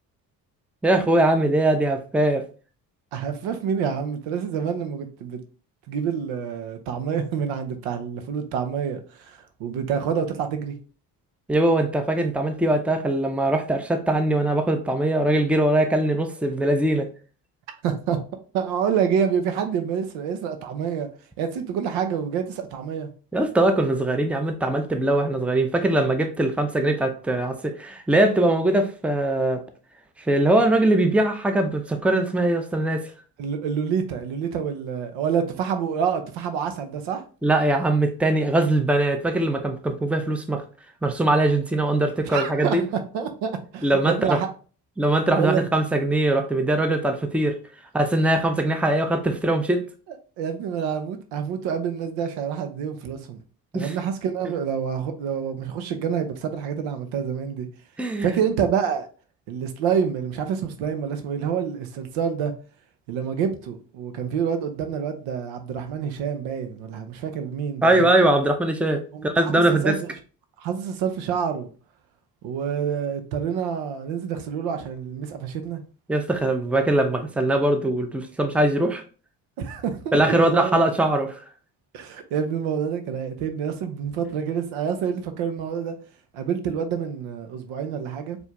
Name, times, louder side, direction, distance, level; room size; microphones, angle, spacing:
voice 1, 0.8-2.5 11.5-17.1 23.3-29.6 30.2-33.1 37.4-40.6 41.0-42.8 43.8-44.4 45.0-47.6 47.9-49.8 53.7-54.0 58.0-58.4 67.8-70.0 76.1-79.0 80.1-81.4, right 1 dB, 5° right, 0.7 m, -21 dB
voice 2, 3.1-5.4 5.9-10.7 17.8-18.2 18.5-21.1 21.4-23.1 33.4-37.2 42.3-44.5 45.3-45.6 50.4-53.4 53.7-57.7 58.2-59.1 59.5-62.5 63.1-68.0 69.1-69.5 69.8-70.0 70.6-71.7 72.4-75.8 79.6-80.8 81.9-85.9 86.3-88.4, right 7 dB, 70° right, 0.8 m, -27 dB
4.4 x 2.8 x 3.4 m
hypercardioid pair, 55°, 48 cm